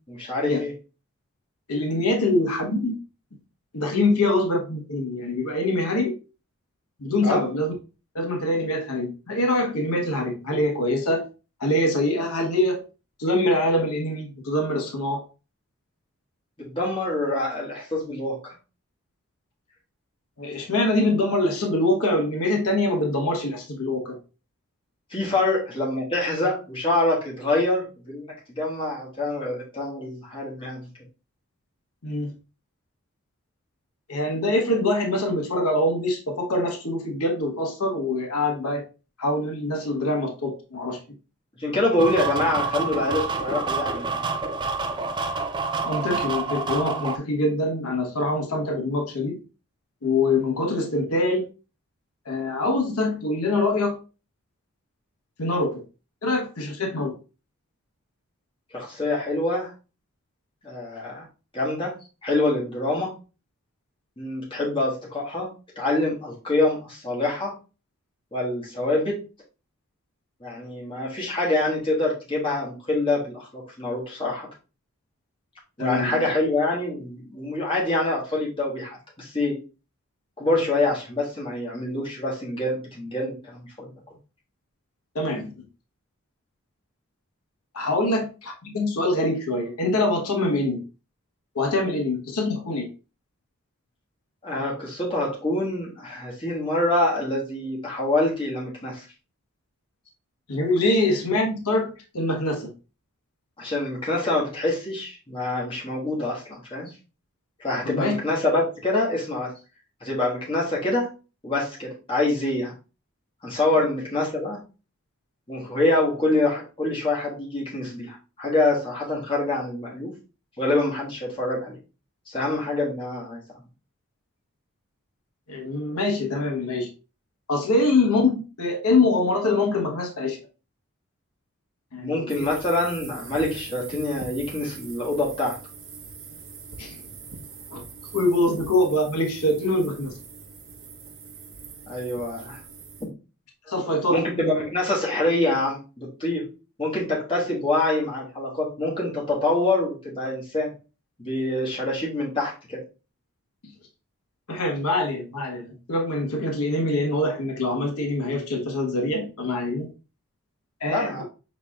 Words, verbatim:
مش عارف. الانميات الحديثه داخلين فيها غصب عن التاني، يعني بيبقى انمي هاري بدون اه سبب، لازم لازم تلاقي انميات هاري. ايه رايك في انميات الهاري؟ هل هي كويسه؟ هل هي سيئه؟ هل هي تدمر عالم الانمي وتدمر الصناعه؟ بتدمر ع- الاحساس بالواقع. اشمعنى دي بتدمر الاحساس بالواقع والانميات التانيه ما بتدمرش الاحساس بالواقع؟ في فرق لما تحزق وشعرك يتغير بين انك تجمع وتعمل تعمل حارب يعني كده. مم. يعني ده يفرض واحد مثلا بيتفرج على ون بيس ففكر نفسه في الجد واتأثر وقعد بقى يحاول يقول للناس اللي دراع مطاط ما اعرفش ايه. عشان كده بقول يا جماعه خلوا العيال الصغيره كلها. منطقي منطقي كلامك منطقي جدا. انا الصراحه مستمتع بالمناقشه دي ومن كتر استمتاعي آه عاوزك تقول لنا رايك في ناروتو. ايه رايك في شخصيه ناروتو؟ شخصيه حلوه، آه، جامده، حلوه للدراما. مم، بتحب اصدقائها، بتعلم القيم الصالحه والثوابت. يعني ما فيش حاجه يعني تقدر تجيبها مخله بالاخلاق في ناروتو صراحه. ويعني تمام. حاجه حلوه يعني، وعادي يعني الاطفال يبداوا بيها حتى، بس ايه، كبار شويه عشان بس ما يعملوش راسنجان بتنجان والكلام الفاضي ده كله. تمام. هقول لك هقول لك سؤال غريب شويه. انت لو هتصمم انمي وهتعمل انمي قصته هتكون ايه؟ آه، قصتها هتكون هذه المرة الذي تحولت إلى مكنسة. ليه سمعت اخترت المكنسه؟ عشان المكنسة ما بتحسش، ما مش موجودة أصلا، فاهم؟ فهتبقى تمام. مكنسة بس كده، اسمع بس، هتبقى مكنسة كده وبس كده. عايز إيه يعني؟ هنصور المكنسة بقى وهي وكل كل شوية حد يجي يكنس بيها، حاجة صراحة خارجة عن المألوف وغالبا محدش هيتفرج عليها، بس أهم حاجة إنها عايزة أعمل. ماشي تمام ماشي. اصل ايه الممكن ايه المغامرات اللي ممكن مكنسه تعيشها؟ يعني ممكن مثلا ملك الشياطين يكنس الأوضة بتاعته. ويبقوا اصدقاء بقى ملك الشياطين والمكنسه. أيوه، يحصل فايتات. ممكن تبقى مكنسة سحرية يا عم بتطير، ممكن تكتسب وعي مع الحلقات، ممكن تتطور وتبقى إنسان بشراشيب من تحت كده. ما علينا ما علينا. سيبك من فكره الانمي لان واضح انك لو عملت انمي هيفشل فشل ذريع، فما علينا. لا آه،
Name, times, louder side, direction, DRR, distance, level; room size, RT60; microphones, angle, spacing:
voice 1, 0.1-0.7 7.2-7.4 16.6-18.5 25.1-30.9 41.6-44.2 58.7-59.7 60.6-61.2 61.5-62.0 62.2-63.1 64.2-67.5 68.3-69.2 70.4-74.5 75.8-79.6 80.4-83.9 94.4-99.0 103.6-106.9 107.6-109.5 110.0-111.1 111.4-112.7 113.4-114.6 115.5-120.2 120.6-121.8 122.3-123.6 132.0-135.6 141.9-142.6 144.1-146.5 146.8-150.8 151.2-152.8 160.9-161.2, left 2 dB, 25° left, -4 dB, 1.5 m, -25 dB
voice 2, 1.7-3.0 3.7-6.2 7.0-7.7 8.1-11.3 11.6-12.8 13.2-15.2 20.4-24.2 25.4-25.5 32.0-32.3 34.1-38.8 39.2-41.0 41.8-41.9 45.8-49.4 50.0-51.5 52.3-54.0 55.4-55.8 56.2-57.1 75.8-76.2 85.1-85.7 87.7-90.8 91.5-92.9 100.5-102.7 107.8-108.2 113.7-113.8 125.5-126.9 127.5-130.4 131.9-132.5 136.8-137.1 137.7-137.8 138.1-140.2 143.7-144.4 154.5-159.9 160.8-161.2, left 2 dB, 85° left, 2 dB, 1.0 m, -24 dB
sound 1, 42.0-47.2, right 4 dB, 20° right, 0.4 m, -28 dB
sound 2, 132.3-143.1, right 5 dB, 60° right, 0.8 m, -42 dB
4.7 x 4.0 x 2.3 m, 0.31 s
head